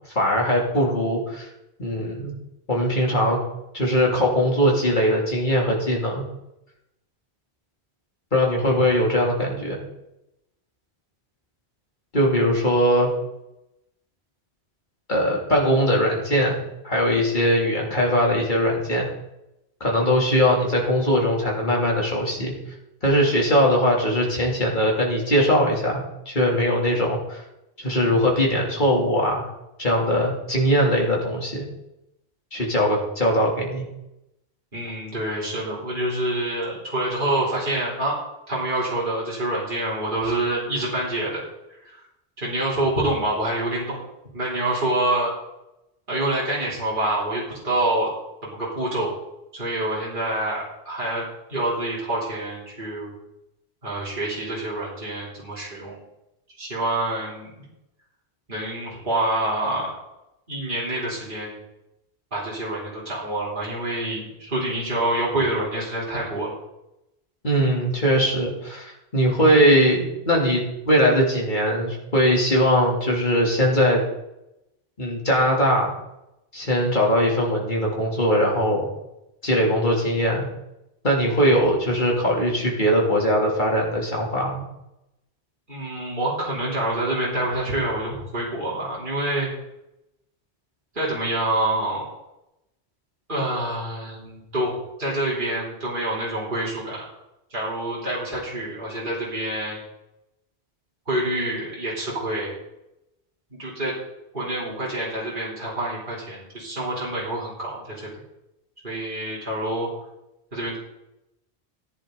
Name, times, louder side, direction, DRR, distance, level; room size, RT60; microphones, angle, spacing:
voice 1, 0.1-1.5 1.8-2.3 2.7-3.4 3.7-6.3 8.3-9.8 12.1-13.1 15.1-16.6 16.8-19.1 19.8-22.5 23.0-27.4 27.8-29.5 29.8-31.7 32.5-33.8 67.4-74.0 75.0-75.9 76.5-78.9 79.4-80.5 81.0-84.6, equal, 45° left, -2 dB, 3.1 m, -21 dB
voice 2, 34.7-38.2 38.5-41.5 42.4-44.0 44.3-45.3 46.1-48.1 48.4-49.1 49.5-53.1 53.8-56.0 56.6-57.7 58.5-59.9 60.5-61.6 62.3-66.5 85.7-89.5 90.9-92.1 93.3-97.0 97.5-99.8 101.1-102.5 103.5-104.0 104.3-108.1 108.8-109.9 110.5-110.8, right 1 dB, 50° right, -6 dB, 3.7 m, -26 dB
15.0 x 10.0 x 3.9 m, 0.88 s
omnidirectional pair, 1.1 m